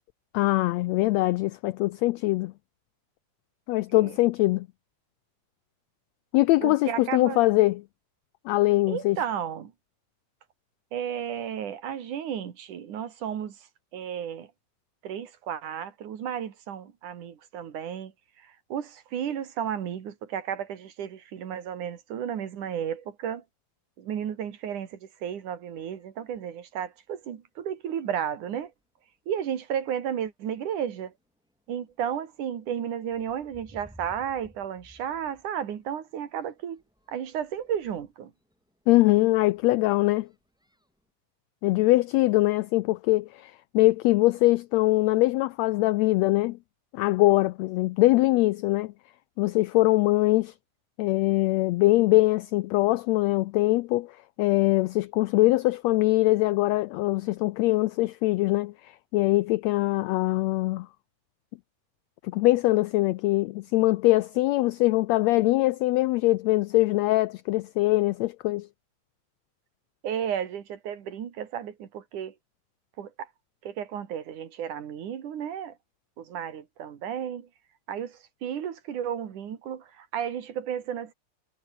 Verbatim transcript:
Ah, é verdade, isso faz todo sentido. Faz todo É, sentido. E o que que porque vocês costumam acaba. fazer? Além, vocês. Então, é, a gente, nós somos é, três, quatro, os maridos são amigos também, os filhos são amigos, porque acaba que a gente teve filho mais ou menos tudo na mesma época. Os meninos têm diferença de seis, nove meses, então quer dizer, a gente está, tipo assim, tudo equilibrado, né? E a gente frequenta a mesma igreja. Então, assim, termina as reuniões, a gente já sai para lanchar, sabe? Então, assim, acaba que a gente está sempre junto. Uhum, ai, que legal, né? É divertido, né? Assim, porque meio que vocês estão na mesma fase da vida, né? Agora, por exemplo, desde o início, né? Vocês foram mães, é, bem, bem assim, próximo, né? O tempo, é, vocês construíram suas famílias e agora ó, vocês estão criando seus filhos, né? E aí fica a, fico pensando assim, né, que se manter assim, vocês vão estar velhinhos assim, mesmo jeito, vendo seus netos crescerem, essas coisas. É, a gente até brinca, sabe assim, porque por- o que que acontece? A gente era amigo, né? Os maridos também. Aí os filhos criou um vínculo. Aí a gente fica pensando assim.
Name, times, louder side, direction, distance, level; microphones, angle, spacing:
voice 1, 0.3-2.5 3.7-4.7 6.3-7.8 8.4-9.2 38.9-40.3 41.6-46.6 46.9-48.9 49.4-50.5 51.0-54.1 54.4-60.9 62.2-68.7, left 19 dB, 85° left, 1.5 m, -22 dB
voice 2, 6.6-7.4 8.9-9.7 10.9-13.6 13.9-14.5 15.0-18.1 18.4-23.4 24.0-28.7 29.3-31.1 31.7-36.8 37.1-38.3 70.0-72.3 73.0-73.3 73.6-75.8 76.2-77.5 77.9-81.1, right 9 dB, 75° right, 3.6 m, -33 dB
sound 1, 25.7-26.6 27.3-27.4 27.9-28.2 28.5-29.1 29.8-30.0 30.5-41.1, equal, ahead, 4.5 m, -59 dB
omnidirectional pair, 3.6 m